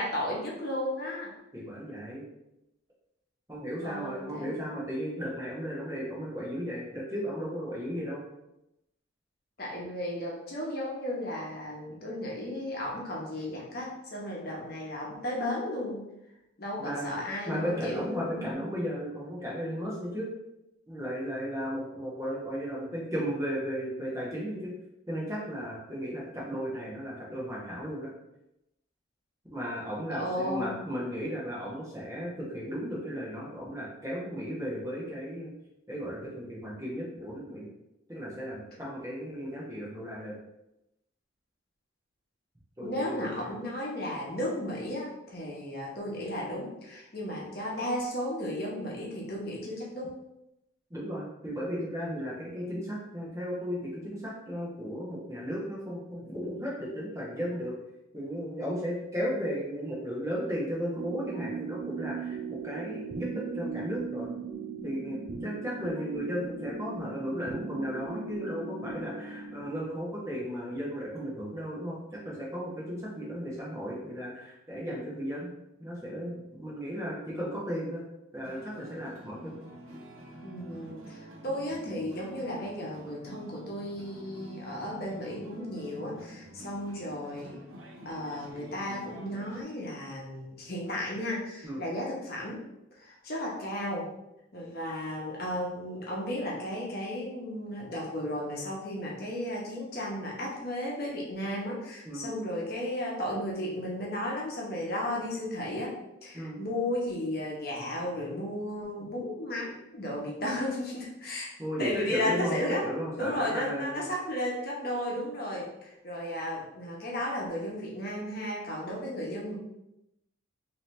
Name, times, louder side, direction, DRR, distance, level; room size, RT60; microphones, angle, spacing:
voice 1, 0.0-1.3 3.8-4.5 9.6-16.0 16.6-18.6 30.1-30.8 42.8-50.2 80.4-87.6 88.0-92.6 93.0-94.1 94.5-105.9 106.2-111.5 111.8-112.9 113.2-119.6, left 1 dB, 50° left, -3 dB, 1.0 m, -34 dB
voice 2, 1.5-2.2 3.5-8.2 16.8-17.2 17.5-20.3 20.9-24.7 25.1-28.1 29.5-35.5 35.9-37.7 38.1-40.3 42.8-43.5 50.9-57.7 58.1-64.3 64.8-72.0 72.2-75.5 75.8-78.0 78.3-79.6 91.6-91.8 102.0-102.3 106.3-106.6 111.6-112.6 112.8-114.1, equal, 15° right, -6 dB, 1.0 m, -35 dB
sound 1, 60.9-69.7, right 4 dB, 30° right, 0.3 m, -38 dB
sound 2, 78.4-89.6, right 1 dB, 85° right, 0.8 m, -47 dB
3.8 x 2.8 x 3.2 m, 0.87 s
head